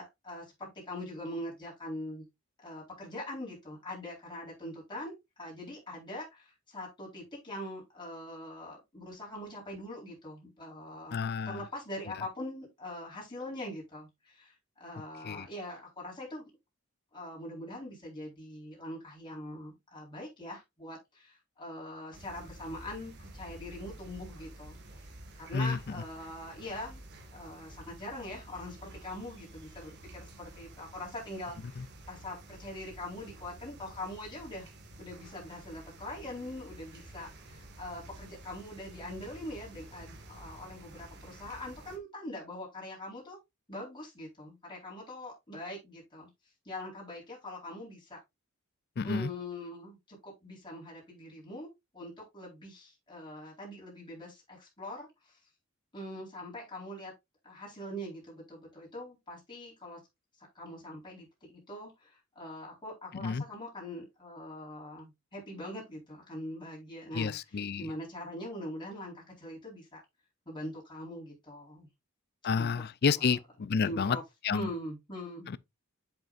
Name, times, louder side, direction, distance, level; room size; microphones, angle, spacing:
voice 1, 0.0-2.2 2.6-11.2 11.4-14.5 14.8-16.5 17.1-25.1 25.4-27.0 27.3-34.7 35.0-43.4 43.7-46.3 46.6-48.2 49.0-55.4 55.9-57.1 57.4-60.0 60.5-70.0 70.5-71.9 72.5-72.7 73.1-73.4 73.8-74.2 74.5-75.5, left 1 dB, 20° left, 4.3 m, -43 dB
voice 2, 11.1-11.6 15.2-15.5 25.5-25.8 49.0-49.3 63.2-63.4 67.1-67.9 72.4-74.2 74.4-74.7, left 5 dB, 50° left, 0.5 m, -30 dB
sound 1, 22.1-42.0, right 1 dB, 50° right, 1.7 m, -51 dB
8.0 x 7.5 x 2.5 m
head